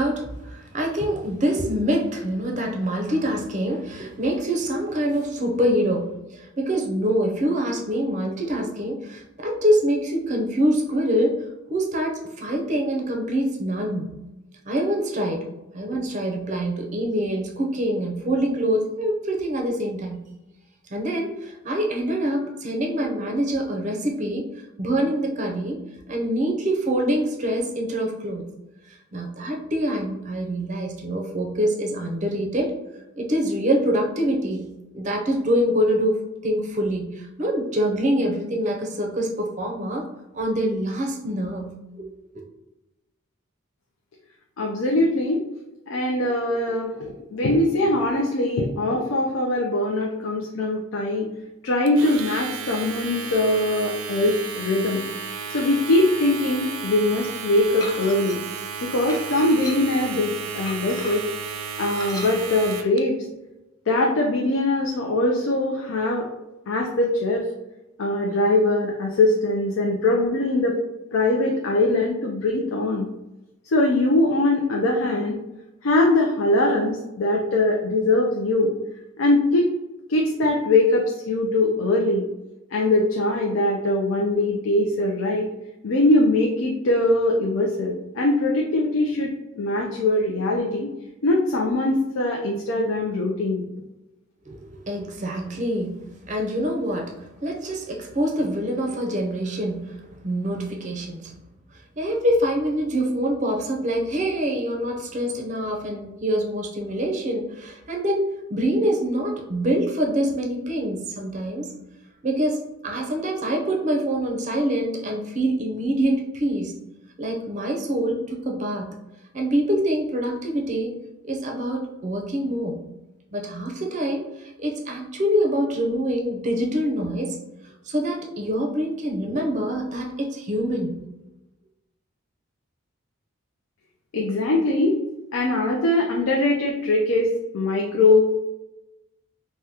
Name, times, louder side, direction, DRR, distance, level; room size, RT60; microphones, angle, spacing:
voice 1, 0.0-11.4 11.7-14.2 14.7-15.5 15.7-20.2 20.9-24.5 24.8-28.4 29.1-32.7 33.2-40.1 40.3-42.1 94.5-96.0 96.3-100.0 100.2-101.3 102.0-111.7 112.2-116.8 117.2-119.0 119.3-120.9 121.2-122.8 123.3-127.4 127.8-131.1, equal, 35° right, 1 dB, 0.5 m, -25 dB
voice 2, 44.6-45.4 45.9-51.3 51.6-55.0 55.5-58.4 58.8-61.3 61.8-63.2 63.9-66.3 66.7-67.4 68.0-70.8 71.1-73.1 73.6-75.4 75.8-78.7 79.2-79.7 80.1-82.2 82.7-85.5 85.8-90.9 91.2-93.7 134.1-135.0 135.3-138.2, left 2 dB, 70° left, 0 dB, 0.4 m, -22 dB
Domestic sounds home sounds, 51.9-63.0, right 6 dB, 90° right, 0.4 m, -34 dB
sound 1, 57.8-58.4 59.1-60.0 60.7-61.4 61.9-62.3, left 3 dB, 15° left, 0.5 m, -37 dB
3.5 x 2.2 x 2.8 m, 0.98 s
head